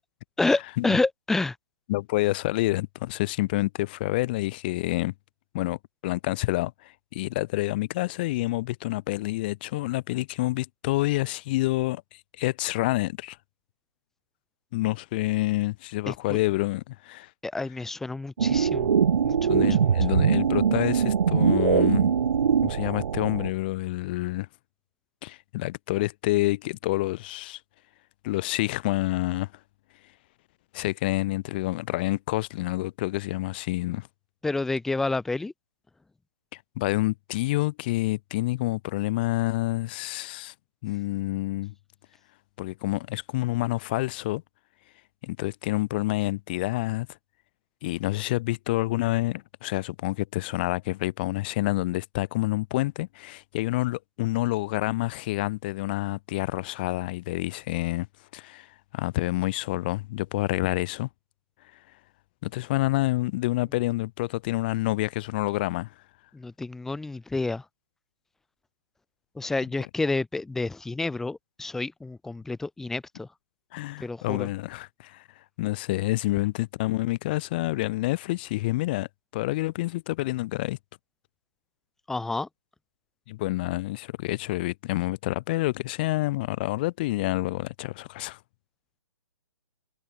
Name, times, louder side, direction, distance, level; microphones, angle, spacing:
voice 1, 0.4-1.5 16.1-16.4 17.4-18.9 19.2-20.0 34.4-35.5 66.3-67.6 69.3-73.3 74.0-74.5 82.1-82.5, left 3 dB, ahead, 1.4 m, -29 dB
voice 2, 1.9-5.1 5.5-5.8 6.0-12.0 12.4-13.4 14.7-17.3 19.4-22.1 22.6-24.5 25.2-27.6 28.2-29.5 30.7-34.1 36.5-40.5 40.8-41.7 42.6-44.4 45.2-47.1 47.8-58.1 58.3-58.7 58.9-61.1 62.4-65.9 73.7-75.2 75.6-79.1 79.3-80.8 83.3-88.4, left 18 dB, 20° left, 1.0 m, -28 dB
sound 1, 18.4-23.5, right 7 dB, 60° right, 0.8 m, -22 dB
hypercardioid pair, 175°, 15 cm